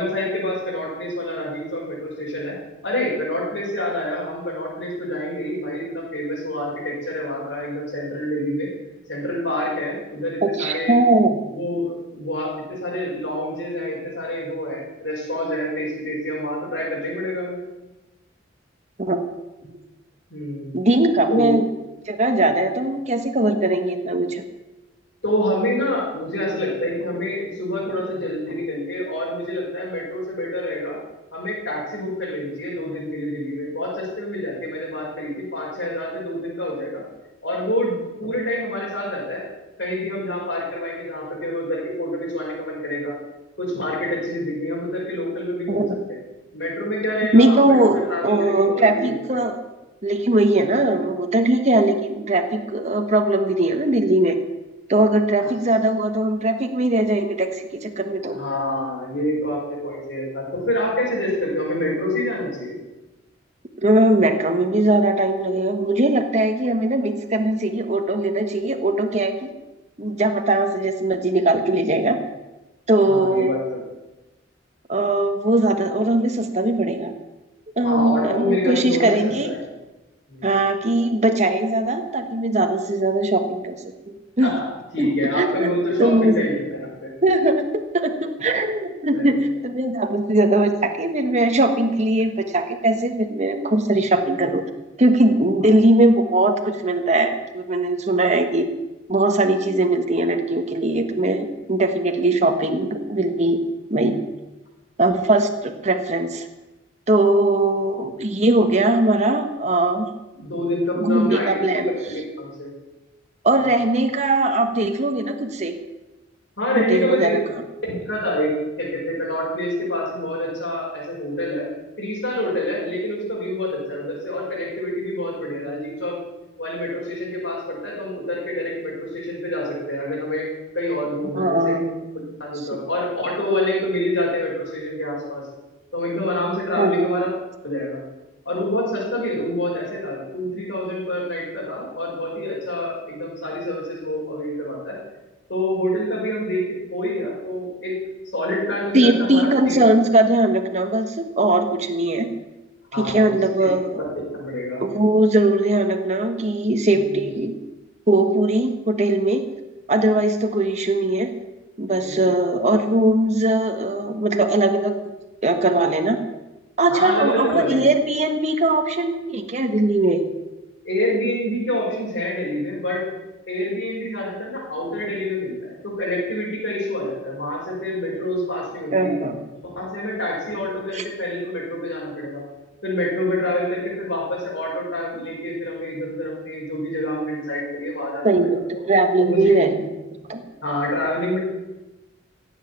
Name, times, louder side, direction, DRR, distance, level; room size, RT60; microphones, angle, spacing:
voice 1, 0.0-2.5 2.8-8.7 9.1-11.0 11.5-17.6 20.3-20.7 21.3-21.6 25.2-31.0 31.3-37.0 37.4-39.5 39.8-43.1 43.6-45.8 46.1-46.2 46.5-49.4 55.4-55.5 58.3-62.8 73.1-73.8 77.8-79.6 80.3-80.5 84.4-84.7 84.9-86.7 87.0-87.1 89.1-89.4 95.6-95.7 110.3-111.8 112.1-112.7 113.6-113.8 116.6-117.3 118.0-121.7 122.0-126.2 126.6-130.5 130.7-131.7 132.4-135.4 135.9-137.3 137.6-138.0 138.5-145.0 145.5-148.0 148.3-149.8 152.9-153.7 154.4-154.8 156.9-157.3 162.0-162.3 166.9-167.9 170.8-173.0 173.5-179.1 179.8-182.4 182.8-188.6 189.2-189.6 190.6-191.4, left 1 dB, 70° left, -4 dB, 5.6 m, -26 dB
voice 2, 10.4-11.4 19.0-19.2 20.7-21.6 22.1-24.4 45.7-45.9 47.3-49.6 50.0-54.3 54.9-58.4 63.8-69.5 70.0-72.2 72.9-73.6 74.9-77.1 77.8-79.5 80.4-83.7 84.4-84.5 85.0-85.1 85.4-85.7 86.0-86.4 87.2-94.6 95.0-98.7 99.1-103.6 103.9-104.2 105.0-106.5 107.1-110.1 111.0-111.9 113.4-115.7 116.7-117.4 131.3-132.1 132.7-132.8 136.8-137.2 148.9-152.3 153.0-154.0 154.8-157.5 158.1-159.5 159.9-161.3 161.8-165.0 165.4-166.2 166.8-170.2 178.9-179.4 180.9-181.0 188.2-189.9 190.3-190.4, right 2 dB, 35° right, 6 dB, 1.4 m, -20 dB
16.0 x 8.3 x 8.5 m, 1.0 s
head